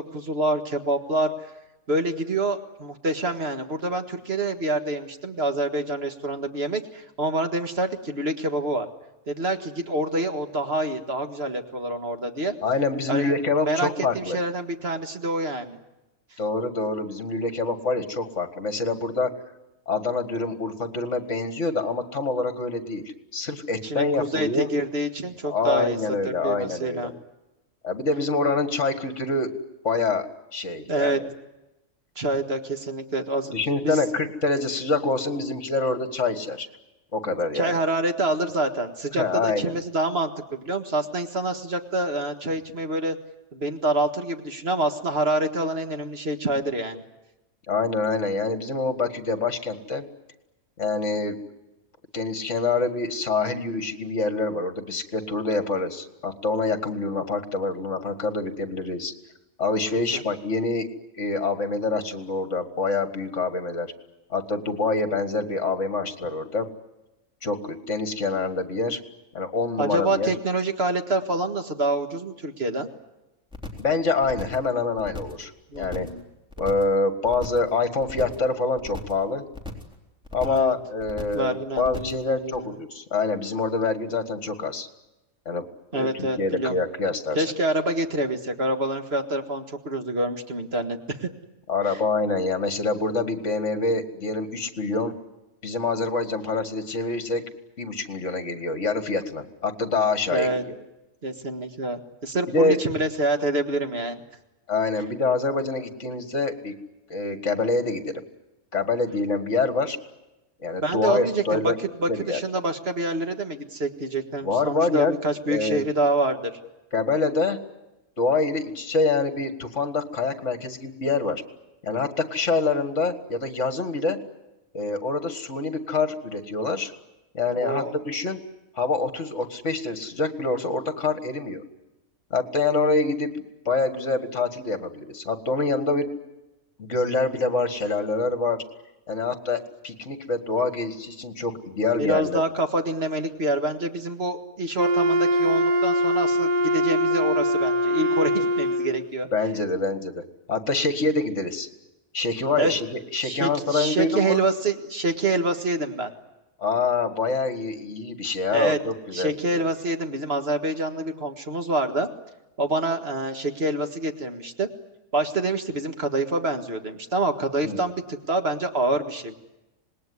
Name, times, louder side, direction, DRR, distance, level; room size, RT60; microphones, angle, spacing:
voice 1, 0.0-1.3 1.9-8.9 9.3-12.5 13.1-13.3 13.6-15.8 23.8-26.0 26.2-27.1 30.9-31.2 32.2-33.5 33.8-34.0 37.5-43.2 43.5-47.0 60.0-60.2 69.8-72.9 75.7-76.2 80.4-80.8 81.3-82.7 85.9-86.8 87.4-91.3 91.9-92.0 100.3-100.6 101.2-104.2 110.8-111.7 112.0-116.5 127.5-128.0 142.0-149.3 152.6-152.7 153.2-156.1 158.5-158.8 159.1-162.1 162.6-164.7 165.1-169.3, right 2 dB, 45° right, 6 dB, 2.0 m, -26 dB
voice 2, 12.6-14.4 16.4-19.3 19.9-23.0 23.3-24.7 25.4-27.1 27.8-29.5 29.8-30.3 30.5-31.3 33.5-36.7 37.1-37.7 39.2-39.7 47.7-50.0 50.8-51.4 52.1-59.1 59.6-60.9 61.2-63.9 64.3-66.7 67.4-69.0 69.3-70.3 73.8-76.1 76.6-79.4 80.3-84.9 85.5-85.7 85.9-87.5 91.7-95.1 95.6-97.4 97.8-100.7 102.5-102.8 104.7-106.7 107.1-108.2 108.7-110.0 110.6-111.8 112.1-112.4 114.4-115.1 115.5-115.8 116.9-117.6 118.2-121.4 121.8-124.2 124.7-126.9 127.3-128.4 128.8-131.6 132.3-136.1 136.8-138.6 139.1-142.4 149.3-150.2 150.5-151.7 152.1-154.4 156.6-159.6 167.6-167.8, left 3 dB, 55° left, 9 dB, 2.3 m, -26 dB
sound 1, 73.5-73.9 74.2-74.7 75.0-75.4 75.7-76.2 76.5-77.0 77.3-77.7 78.0-78.5 78.8-79.2 79.5-79.9 80.2-80.7 81.0-81.5 81.8-82.2 82.5-82.6, left 2 dB, 5° right, 3.7 m, -37 dB
Wind instrument woodwind instrument, 144.8-149.1, left 1 dB, 75° right, 2.2 m, -22 dB
26.5 x 20.0 x 9.6 m, 0.98 s
omnidirectional pair, 1.6 m